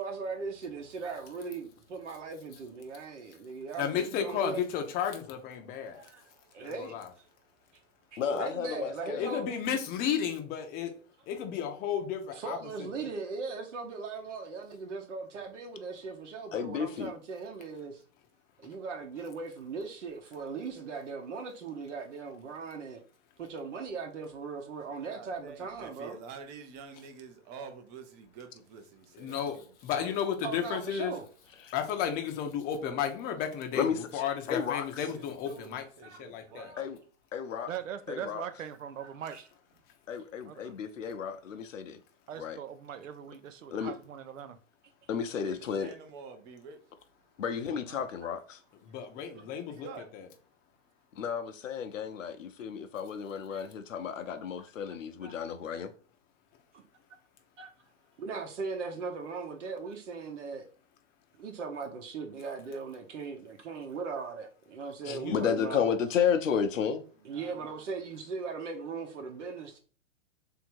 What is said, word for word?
I swear this shit is shit I really put my life into, nigga. I ain't, nigga. That mixtape called Get Your Charges Up ain't bad. It ain't. No, I know like, it could be misleading, but it it could be a whole different opposite. Misleading, yeah. It's gonna be like, well, y'all niggas just gonna tap in with that shit for sure. But what I'm trying to tell him is, you gotta get away from this shit for at least a goddamn one or two to goddamn grind and put your money out there for real, for real on that type of time, bro. A lot of these young niggas, all publicity, good publicity. So. No, but you know what the oh, difference is? Sure. I feel like niggas don't do open mic. Remember back in the day before artists got hey, famous, they was doing open mics and shit like that. Hey, hey, Rock. That, that's the, hey, that's Rock. Where I came from, the open mic. Hey, hey, okay. hey, Biffy, hey, Rock. Let me say this. I used right. to go open mic every week. That shit was the hottest one in Atlanta. Let me say this, twin. Bro, you hear me talking, Rocks? But labels look at that. No, I was saying, gang, like, you feel me? If I wasn't running around here talking about I got the most felonies, would y'all know who I am? We're not saying there's nothing wrong with that. We saying that we talking about the shit they got there that came that came with all that. You know what I'm saying? But that just come with the territory, twin. Yeah, but I'm saying you still got to make room for the business.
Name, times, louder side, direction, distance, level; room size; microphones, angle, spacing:
voice 1, 0.0-4.6 5.9-6.2 6.5-7.0 8.1-9.6 12.3-18.0 18.6-23.0 23.4-26.2 30.4-31.2 36.0-36.2 36.6-36.8 39.0-39.4 43.8-44.0 53.5-53.6 55.2-55.3 56.7-56.8 57.6-57.7 58.2-60.7 61.4-65.8 67.2-69.8, right 4 dB, 65° right, 1.0 m, -39 dB
voice 2, 3.8-6.1 6.6-7.1 9.2-10.9 11.3-12.6 13.0-13.1 29.2-29.6 29.8-31.1 31.7-35.8 36.2-36.7 48.8-49.9 50.1-50.2 65.1-65.8, left 8 dB, 25° left, 0.7 m, -33 dB
voice 3, 5.6-6.7 7.3-8.2 24.9-30.1 31.6-31.7 34.9-36.8 45.2-47.4 48.9-50.0 67.2-68.1, right 5 dB, 25° right, 0.7 m, -49 dB
voice 4, 8.2-9.3 16.5-17.1 31.6-31.7 33.7-34.2 34.5-35.0 36.8-37.0 37.3-37.7 38.1-38.4 40.1-42.0 42.4-42.6 43.7-43.9 45.1-45.9 47.4-48.6 51.2-55.9 65.1-67.1, left 7 dB, 75° left, 0.8 m, -32 dB
voice 5, 37.7-39.5 40.4-40.7 42.3-44.6 47.7-48.0, right 9 dB, 80° right, 0.7 m, -41 dB
3.5 x 2.8 x 4.4 m
hypercardioid pair, 130°, 38 cm